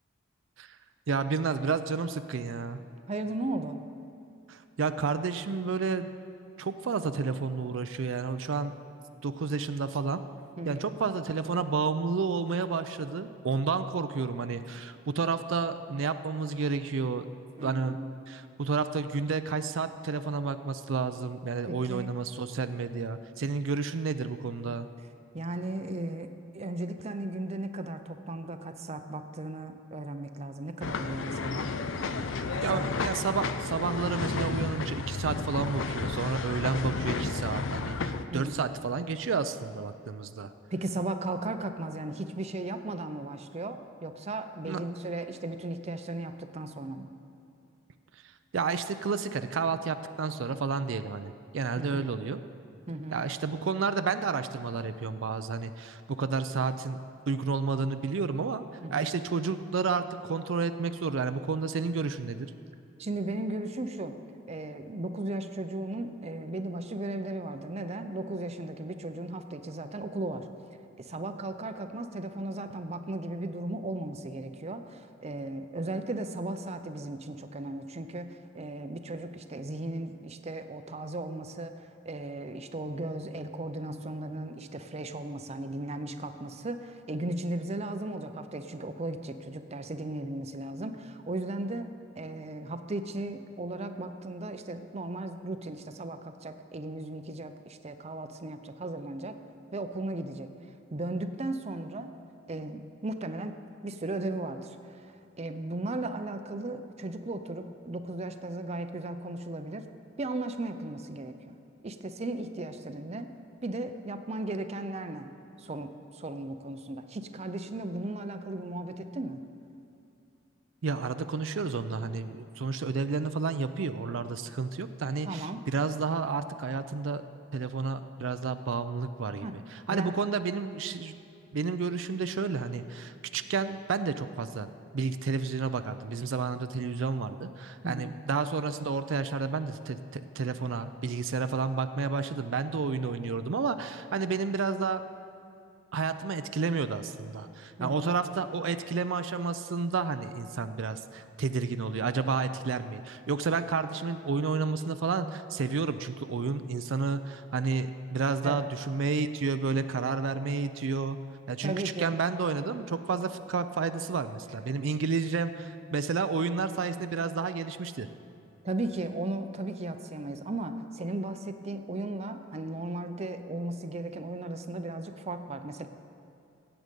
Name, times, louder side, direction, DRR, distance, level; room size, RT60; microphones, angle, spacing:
voice 1, 1.1-2.8 4.5-6.1 6.6-8.7 9.2-10.2 10.7-17.3 17.6-18.0 18.3-24.9 32.6-40.5 44.6-44.8 48.5-52.4 53.1-57.0 57.3-58.6 58.9-62.5 120.8-127.2 127.5-131.2 131.5-134.7 134.9-145.0 145.9-161.2 161.5-168.1, right 5 dB, 85° right, 11 dB, 0.5 m, -31 dB
voice 2, 3.1-3.8 10.6-10.9 17.6-18.2 21.7-22.1 25.3-33.2 38.3-38.7 40.7-47.1 51.7-52.1 52.9-53.2 58.8-59.1 63.0-64.1 64.5-70.5 71.0-81.7 82.0-99.4 99.7-100.5 100.9-102.1 102.5-103.5 103.8-109.8 110.2-111.6 111.8-113.3 113.6-115.3 115.6-119.4 125.3-125.6 129.4-129.6 129.9-130.2 137.8-138.1 147.8-148.1 158.4-158.7 161.6-162.1 164.9-165.0 168.6-175.9, right 2 dB, 35° right, 8 dB, 0.6 m, -36 dB
sound 1, 30.8-38.3, left 4 dB, 85° left, 0.6 m, -32 dB
16.0 x 7.9 x 5.3 m, 2.7 s
head